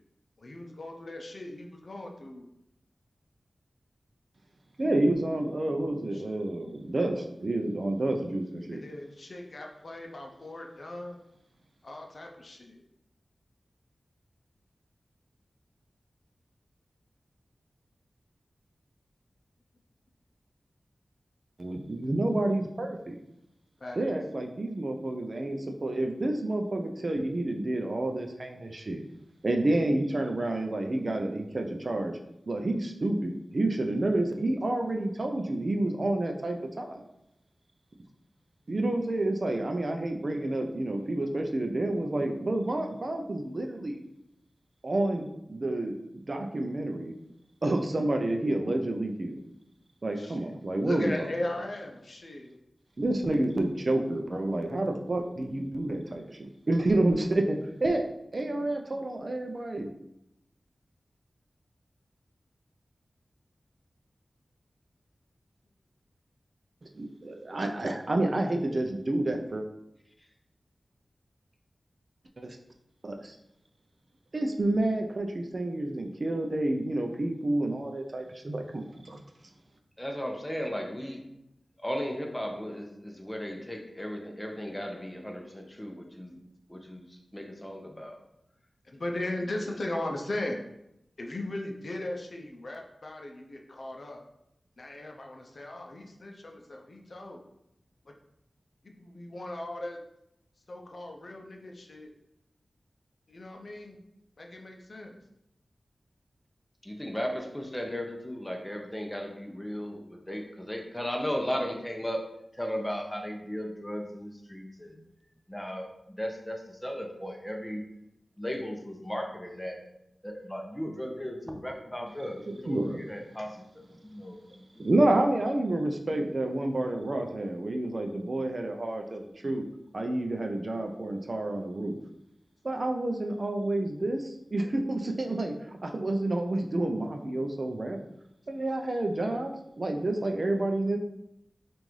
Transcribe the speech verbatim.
when he was going through that shit he was going through. Yeah, he was on uh what was it? Uh Dust. He was on Dust Juice and shit. And then the chick got played by Ford Dunn, all type of shit. Nobody's perfect. Facts. They act like these motherfuckers ain't supposed. If this motherfucker tell you he done did all this heinous shit, and then you turn around and like he got it, he catch a charge. Look, he's stupid. He should have never. He already told you he was on that type of time. You know what I'm saying? It's like I mean I hate bringing up you know people, especially the dad was like, but Von, Von was literally on the documentary of somebody that he allegedly killed. Like, come on. Like, what look at that A R M shit. This nigga's the Joker, bro. Like, how the fuck do you do that type of shit? You know what I'm saying? Yeah, A R M told on everybody. I, I, I mean, I hate to just do that for just us. It's mad country singers and kill they, you know, people and all that type of shit. Like, come on, bro. That's what I'm saying. Like we, only in hip hop is, is where they take everything. Everything got to be one hundred percent true. What you, what you make a song about. But then this is the thing I understand. If you really did that shit, you rap about it, you get caught up. Now everybody want to say, "Oh, he snitched on himself. He told." But people be wanting all that so-called real nigga shit. You know what I mean? Make it make sense. You think rappers push that narrative too? Like everything got to be real, but they, cause they, cause I know a lot of them came up telling about how they deal drugs in the streets, and now that's that's the selling point. Every labels was marketing that. That like you a drug dealer too, rap about drugs. You get that possible. No, I mean, I even respect that one bar that Ross had, where he was like, the boy had it hard, tell the truth. I even had a job pouring tar on the roof. But I wasn't always this, you know what I'm saying? Like, I wasn't always doing mafioso rap. I mean, I had jobs like this, like everybody did.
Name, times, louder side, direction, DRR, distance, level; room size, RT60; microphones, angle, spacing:
voice 1, 0.4-2.5 6.1-6.2 8.7-11.2 11.8-12.8 23.8-24.1 50.2-50.5 50.8-52.6 88.8-90.6 91.2-94.2 94.8-97.4 98.0-98.1 98.8-100.0 100.7-102.1 103.3-104.0 104.4-105.2 124.5-124.6, left 1 dB, 60° left, 2 dB, 0.6 m, -38 dB
voice 2, 4.8-8.8 21.6-23.2 24.0-29.0 29.4-32.2 32.5-37.0 38.7-44.0 44.8-47.1 47.6-49.3 50.0-51.3 53.0-58.1 58.3-59.9 66.9-69.7 72.4-72.6 73.0-73.4 74.3-79.2 122.5-123.0 124.8-129.6 129.9-132.0 132.6-138.0 138.5-139.5 139.8-141.0, right 1 dB, 55° right, 3 dB, 0.5 m, -29 dB
voice 3, 80.0-81.2 81.8-86.4 86.7-88.2 89.7-89.8 106.8-112.2 112.5-115.0 115.5-117.9 118.4-119.8 120.2-124.9, equal, 15° left, 2 dB, 0.8 m, -36 dB
5.3 x 2.6 x 3.1 m, 0.83 s
cardioid pair, 50°, 0 cm